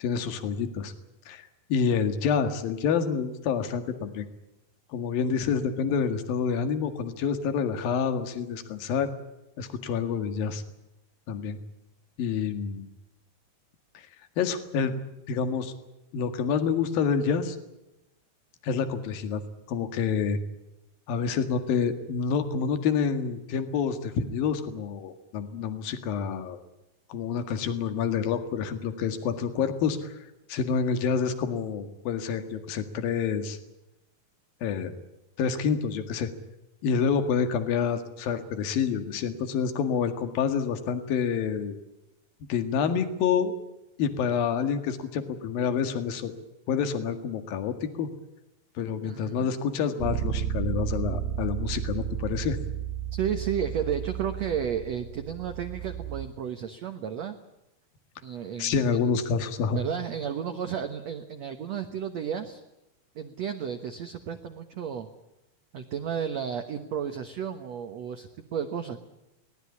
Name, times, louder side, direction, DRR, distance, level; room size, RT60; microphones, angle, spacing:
voice 1, 0.0-0.9 1.3-4.3 4.9-9.1 9.6-10.6 11.3-11.6 12.2-12.9 14.0-14.1 14.4-15.0 15.3-15.7 16.1-17.6 18.6-19.4 19.7-20.4 21.1-26.6 27.1-30.1 30.5-33.6 34.6-34.9 35.4-36.3 36.8-41.8 42.5-43.5 44.0-46.3 46.7-48.1 48.8-52.6 58.6-59.8, left 6 dB, 65° left, 9 dB, 3.6 m, -28 dB
voice 2, 49.0-49.5 53.1-57.4 58.2-59.0 59.7-62.6 63.2-65.1 65.7-69.0, right 8 dB, 60° right, 7 dB, 1.9 m, -33 dB
Bass guitar, 50.0-56.3, right 9 dB, 90° right, 4.5 m, -33 dB
22.0 x 19.0 x 9.8 m, 0.94 s
omnidirectional pair, 4.5 m